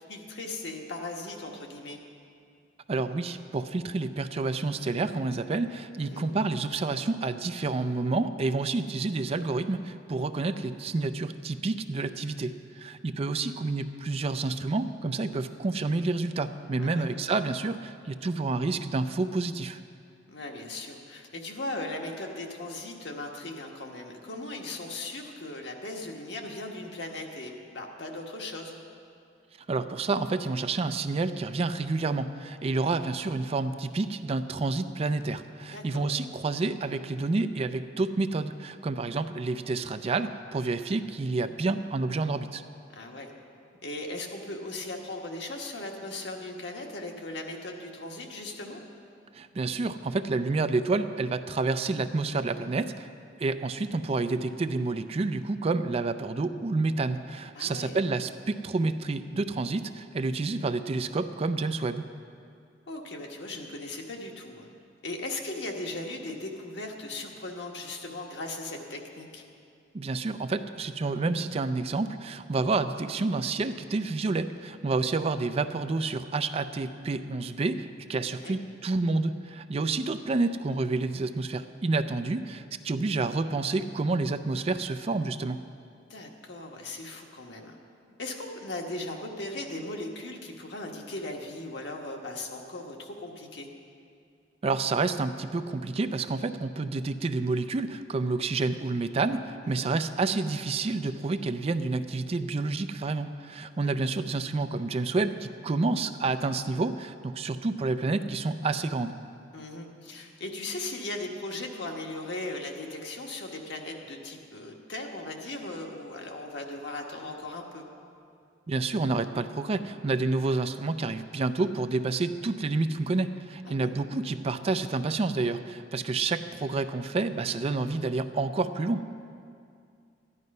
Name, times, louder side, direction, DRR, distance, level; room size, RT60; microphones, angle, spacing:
voice 1, 0.1-2.0 6.0-6.3 16.8-17.1 20.3-28.8 35.7-36.0 42.9-43.3 43.8-48.8 57.5-58.0 62.9-64.7 65.0-69.4 78.3-78.6 86.1-87.7 88.2-93.7 99.6-99.9 103.7-103.9 109.5-117.8 123.6-123.9, left 2 dB, 70° left, 1 dB, 1.4 m, -38 dB
voice 2, 2.9-19.8 29.7-42.6 49.3-53.1 53.4-62.1 69.9-85.6 94.6-109.2 118.7-129.1, right 3 dB, 35° right, 10 dB, 0.4 m, -29 dB
13.0 x 11.0 x 5.4 m, 2.4 s
head